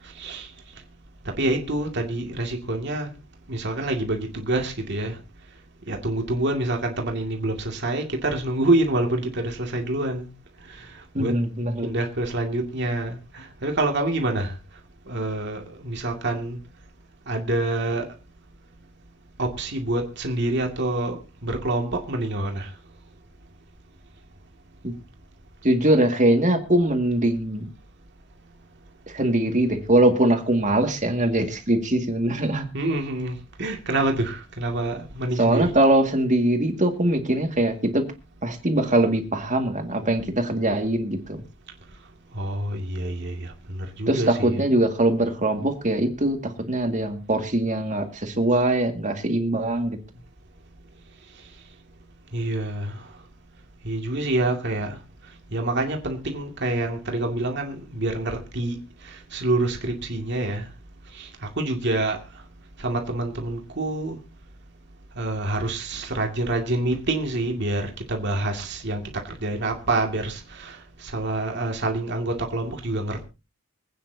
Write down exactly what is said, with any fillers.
Tapi ya itu tadi resikonya, misalkan lagi bagi tugas gitu ya, ya tunggu-tungguan, misalkan teman ini belum selesai, kita harus nungguin walaupun kita udah selesai duluan buat pindah ke selanjutnya. Tapi kalau kami gimana? E, misalkan ada opsi buat sendiri atau berkelompok, mending mana? Jujur ya, kayaknya aku mending sendiri deh, walaupun aku males ya ngerjain skripsi sebenarnya. Hmm, kenapa tuh? Kenapa mending Soalnya sendiri? kalau sendiri tuh aku mikirnya kayak kita pasti bakal lebih paham kan apa yang kita kerjain gitu. Oh iya iya iya, bener Terus juga sih. takutnya juga kalau berkelompok ya itu takutnya ada yang porsinya nggak sesuai, nggak seimbang gitu. Iya, iya juga sih ya, kayak ya makanya penting kayak yang tadi kamu bilang kan, biar ngerti seluruh skripsinya ya. Aku juga sama teman-temanku eh, harus rajin-rajin meeting sih, biar kita bahas yang kita kerjain apa, biar s- salah, eh, saling anggota kelompok juga ngerti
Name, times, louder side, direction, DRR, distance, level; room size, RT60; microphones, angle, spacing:
voice 1, 0.2-0.5 1.4-3.1 3.5-5.2 5.9-10.3 11.2-11.3 11.8-14.5 15.1-16.6 17.3-18.1 19.4-22.7 32.7-35.7 42.3-44.7 52.3-52.9 53.8-55.0 55.5-58.8 59.3-60.6 61.1-61.3 61.6-62.2 62.8-64.2 65.2-73.2, right 2 dB, 55° right, 3 dB, 2.3 m, -27 dB
voice 2, 11.1-11.9 24.8-24.9 25.6-27.6 29.1-32.6 35.4-38.0 38.4-41.2 44.1-50.0, right 1 dB, 35° right, 5 dB, 2.1 m, -22 dB
26.0 x 9.3 x 2.8 m, 0.29 s
head